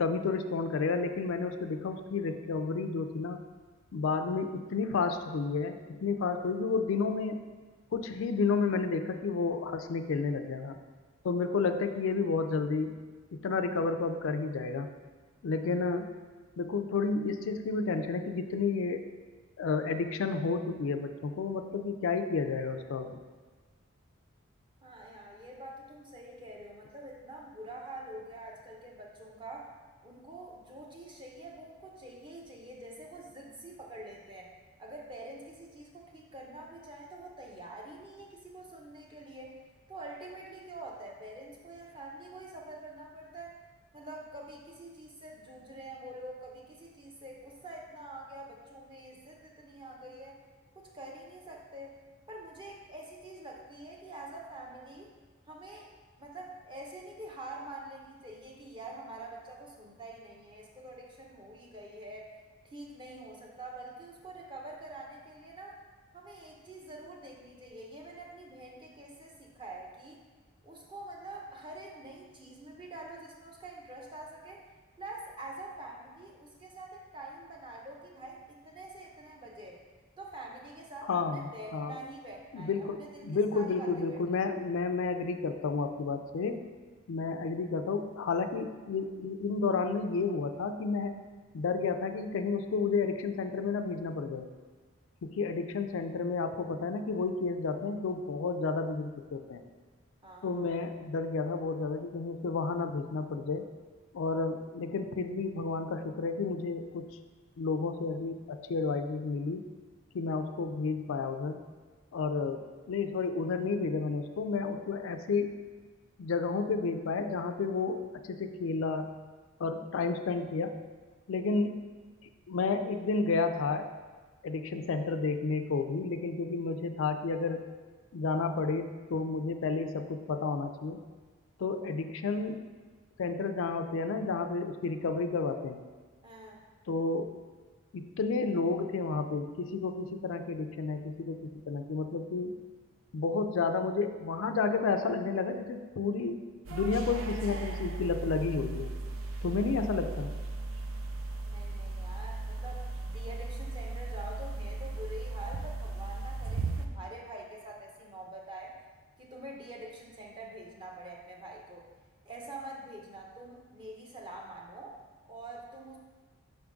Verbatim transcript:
तभी तो रिस्पॉन्ड करेगा। लेकिन मैंने उसको देखा, उसकी रिकवरी जो थी ना बाद में इतनी फास्ट हुई है, इतनी फास्ट हुई कि वो दिनों में, कुछ ही दिनों में मैंने देखा कि वो हंसने खेलने लग गया था। तो मेरे को लगता है कि ये भी बहुत जल्दी इतना रिकवर तो अब कर ही जाएगा। लेकिन देखो थोड़ी इस चीज़ की भी टेंशन है कि जितनी ये एडिक्शन हो चुकी है बच्चों को, मतलब कि क्या ही किया जाएगा उसका। हाँ यार, ये बात तो तुम सही कह रहे हो। मतलब इतना बुरा हाल हो गया आजकल के बच्चों का, उनको जो चीज़ चाहिए वो उनको चाहिए ही चाहिए, जैसे वो जिद सी पकड़ लेते हैं। अगर पेरेंट्स किसी चीज़ को ठीक करना भी चाहें तो वो तैयार ही नहीं है किसी को सुनने के लिए। तो अल्टीमेटली क्या होता है, पेरेंट्स को या फैमिली को ही सफ़र करना पड़ता है। मतलब कभी किसी चीज़ से जूझ रहे हैं वो लोग, कभी किसी चीज़ से गुस्सा इतना आ गया बच्चों में, जिद इतनी आ गई है, कुछ कर ही नहीं सकते। पर मुझे एक ऐसी चीज़ लगती है कि एज अ फैमिली हमें, मतलब ऐसे नहीं कि हार मान लेनी चाहिए कि यार हमारा बच्चा तो सुनता ही नहीं है, इसको तो एडिक्शन हो ही गई है, ठीक नहीं हो सकता। बल्कि उसको रिकवर कराने के लिए ना हमें एक चीज़ ज़रूर देखनी चाहिए। ये मैंने अपनी बहन के केस से सीखा है कि उसको मतलब हर एक नई चीज़ में भी डालो जिसमें उसका इंटरेस्ट आ सके, प्लस एज अ फैमिली उसके साथ एक टाइम बना लो कि भाई इतने से इतने बजे तो फैमिली के साथ हाँ हमने बैठना हाँ, ही बैठना है, बिल्कुल अपने दिल की बिल्कुल सारी बिल्कुल बातें बिल्कुल, मैं करनी है। मैं मैं एग्री करता हूँ आपकी बात से, मैं एग्री करता हूँ। हालांकि ये इन दौरान में ये हुआ था कि मैं डर गया था कि कहीं उसको मुझे एडिक्शन सेंटर में ना भेजना पड़ जाए, क्योंकि एडिक्शन सेंटर में आपको पता है ना कि वही केस जाते हैं जो बहुत ज़्यादा बिगड़ चुके होते हैं। तो हाँ मैं डर गया था बहुत ज़्यादा कि कहीं उसे वहाँ ना भेजना पड़ जाए। और लेकिन फिर भी भगवान का शुक्र है कि मुझे कुछ लोगों से ऐसी अच्छी एडवाइस मिली कि मैं उसको भेज पाया उधर। और नहीं सॉरी, उधर नहीं भेजा मैंने उसको, मैं उसको ऐसे जगहों पे भेज पाया जहाँ पे वो अच्छे से खेला और टाइम स्पेंड किया। लेकिन मैं एक दिन गया था एडिक्शन सेंटर देखने को भी, लेकिन क्योंकि मुझे था कि अगर जाना पड़े तो मुझे पहले ही सब कुछ पता होना चाहिए। तो एडिक्शन सेंटर जहाँ होते हैं ना, जहाँ पे उसकी रिकवरी करवाते हैं, हाँ तो इतने लोग थे वहाँ पे, किसी को किसी तरह की एडिक्शन है, किसी को किसी तरह की, मतलब कि बहुत ज़्यादा मुझे वहाँ जाके तो ऐसा लगने लगा जैसे पूरी दुनिया को भी किसी न किसी चीज़ की लत लगी होती है। तुम्हें नहीं ऐसा लगता? नहीं नहीं यार, मतलब डी एडिक्शन सेंटर जाओ तो है तो बुरे ही हाल, पर भगवान ना करे कि तुम्हारे भाई के साथ ऐसी नौबत आए कि तुम्हें डी एडिक्शन सेंटर भेजना पड़े अपने भाई को। ऐसा मत भेजना, तुम मेरी सलाह मानो और तुम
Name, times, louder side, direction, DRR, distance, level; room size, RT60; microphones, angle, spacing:
voice 1, 0.0-3.4 3.9-7.5 7.9-10.7 11.2-13.0 13.3-14.9 15.4-16.1 16.6-19.0 19.6-23.2 81.1-81.4 81.7-81.9 82.5-83.0 83.2-86.6 87.1-91.2 91.5-94.5 95.2-99.6 100.4-103.7 104.1-107.1 107.6-109.7 110.1-111.6 112.1-115.6 116.2-119.1 119.6-120.8 121.3-121.8 122.5-123.9 124.4-127.6 128.1-131.0 131.6-132.6 133.2-135.8 136.9-137.3 137.9-142.5 143.1-146.4 146.7-148.9 149.4-150.3, left 4 dB, 75° left, 8 dB, 0.4 m, -31 dB
voice 2, 24.8-29.7 30.0-34.5 34.8-39.6 39.9-43.6 43.9-50.4 50.7-52.0 52.3-55.1 55.4-55.9 56.2-62.3 62.6-65.8 66.1-70.2 70.6-74.7 75.0-79.8 80.2-84.2 100.2-100.7 136.2-136.7 151.4-158.8 159.2-161.9 162.2-164.9 165.2-166.0, right 2 dB, 25° right, -1 dB, 0.7 m, -46 dB
sound 1, 146.7-156.9, right 2 dB, 80° right, 0.5 m, -36 dB
5.2 x 3.5 x 5.1 m, 1.4 s
head